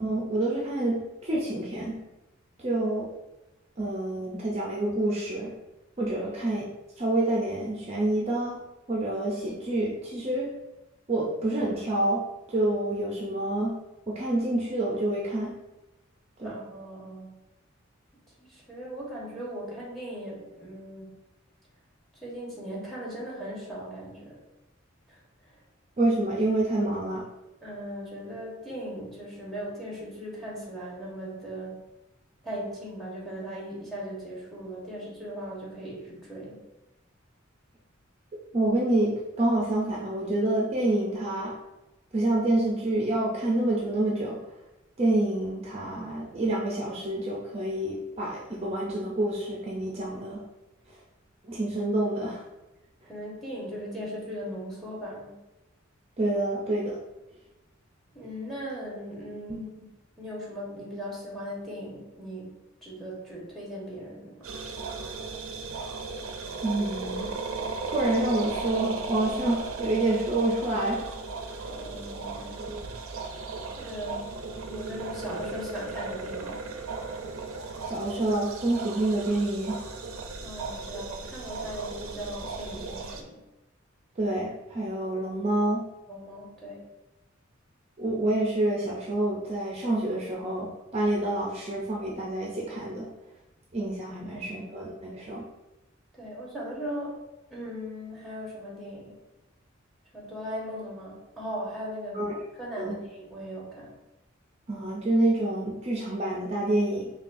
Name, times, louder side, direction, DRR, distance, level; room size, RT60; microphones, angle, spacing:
voice 1, 0.0-2.0 2.6-3.1 3.8-5.5 6.0-6.7 7.0-8.6 8.9-10.5 11.1-12.2 12.5-13.7 14.1-15.5 16.4-16.5 26.0-27.2 38.5-41.6 42.1-44.4 45.0-50.4 51.4-52.4 56.2-57.0 59.5-59.6 66.6-67.3 67.8-71.0 72.7-72.8 77.8-79.8 84.2-85.8 88.0-93.1 93.7-95.4 102.1-102.4 102.8-103.0 104.7-107.1, right 1 dB, 30° right, -4 dB, 0.5 m, -27 dB
voice 2, 16.4-17.3 18.4-21.1 22.2-24.4 25.1-25.2 25.5-25.6 27.6-31.8 32.4-36.6 53.0-55.4 58.1-59.8 60.2-62.5 62.8-64.4 71.7-72.6 73.8-74.3 74.7-76.6 80.4-83.4 86.1-86.8 94.3-94.5 96.1-97.2 97.5-99.2 100.1-102.3 102.6-103.9, equal, ahead, -6 dB, 1.2 m, -38 dB
sound 1, 64.4-83.2, right 4 dB, 90° right, 0.5 m, -36 dB
5.6 x 2.3 x 2.6 m, 1.0 s
head